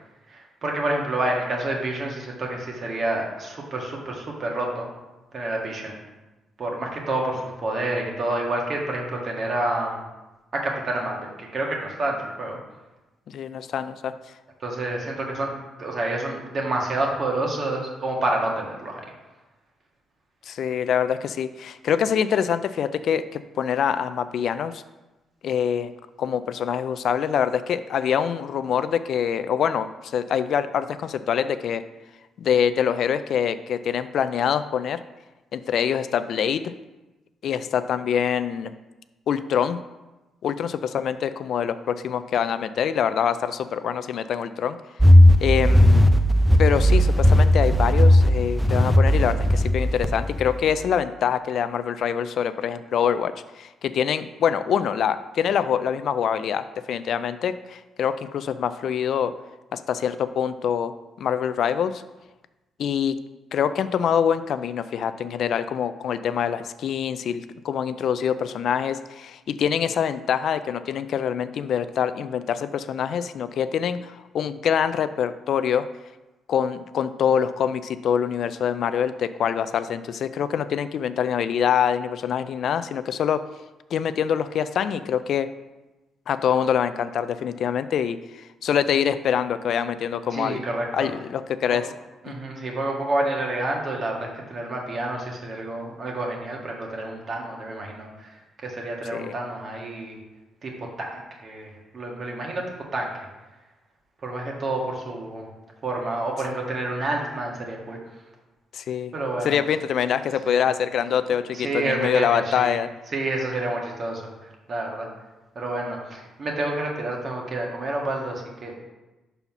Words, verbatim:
Porque, por ejemplo, va, en el caso de Vision, sí siento que sí sería súper, súper, súper roto tener a Vision. Por, más que todo por sus poderes y todo. Igual que, por ejemplo, tener a, a Capitana Marvel, que creo que no está dentro del juego. Sí, no está, no está. Entonces siento que son, o sea, ellos son demasiado poderosos como para no tenerlos ahí. Sí, la verdad es que sí. Creo que sería interesante, fíjate, que, que poner a, a más villanos eh, como personajes usables. La verdad es que había un rumor de que, o bueno, se- hay ar- artes conceptuales de que de, de los héroes que, que tienen planeados poner. Entre ellos está Blade y está también Ultron. Ultron supuestamente es como de los próximos que van a meter y la verdad va a estar súper bueno si meten Ultron. Em, pero sí, supuestamente hay varios eh, que van a poner y la verdad es que sí, bien interesante. Y creo que esa es la ventaja que le da Marvel Rivals sobre, por ejemplo, Overwatch. Que tienen, bueno, uno, la, tiene la, ju- la misma jugabilidad, definitivamente. Creo que incluso es más fluido hasta cierto punto Marvel Rivals. Y creo que han tomado buen camino, fíjate, en general, como con el tema de las skins y cómo han introducido personajes. Y tienen esa ventaja de que no tienen que realmente inventar, inventarse personajes, sino que ya tienen un gran repertorio con, con todos los cómics y todo el universo de Marvel de cuál basarse. Entonces creo que no tienen que inventar ni habilidades, ni personajes, ni nada, sino que solo ir metiendo los que ya están y creo que a todo el mundo le va a encantar definitivamente y solo te ir esperando a que vayan metiendo como Sí, al, correcto. al- los que querés. Ujú, sí, poco a poco van a ir agregando y la verdad es que tener más pianos sí sería algo, algo genial. Por ejemplo, tener un Thanos, yo me imagino que sería tener un Sí. Thanos ahí tipo tanque. Lo- me lo imagino tipo tanque, por más que todo por su forma. O por ejemplo, tener un Ant-Man sería cool. Sí, Pero sería bueno, pinta, te imaginas que se pudiera hacer grandote o sí, chiquito en el el medio de la pequeño, sí. batalla. Sí, eso sería muy chistoso, la verdad. Pero bueno, me tengo que retirar, tengo que ir a comer, Osvaldo, así que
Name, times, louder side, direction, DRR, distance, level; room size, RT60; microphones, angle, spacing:
voice 1, 0.3-4.9 5.3-6.0 6.6-10.0 10.5-12.6 14.6-15.5 15.8-19.0 90.3-91.1 92.2-100.2 100.6-102.6 102.9-103.1 104.2-105.5 105.8-108.0 109.1-109.6 110.4-110.6 111.5-112.8 113.1-115.1 115.5-118.7, right 2 dB, 45° right, 0 dB, 1.6 m, -28 dB
voice 2, 13.3-14.1 20.5-24.8 25.4-25.9 26.2-31.8 32.4-35.0 35.5-36.7 37.4-38.7 39.3-39.8 40.4-44.8 45.4-46.1 46.6-59.3 59.7-60.9 61.2-62.0 62.8-63.2 63.5-75.9 76.5-83.4 83.9-85.5 86.3-90.6 90.9-91.9 99.1-99.3 108.7-109.1 109.4-112.9, left 8 dB, 65° left, 12 dB, 0.3 m, -25 dB
sound 1, 45.0-50.9, equal, ahead, 0.4 m, -17 dB
5.6 x 4.1 x 5.9 m, 1.1 s
cardioid pair, 90°, 0 cm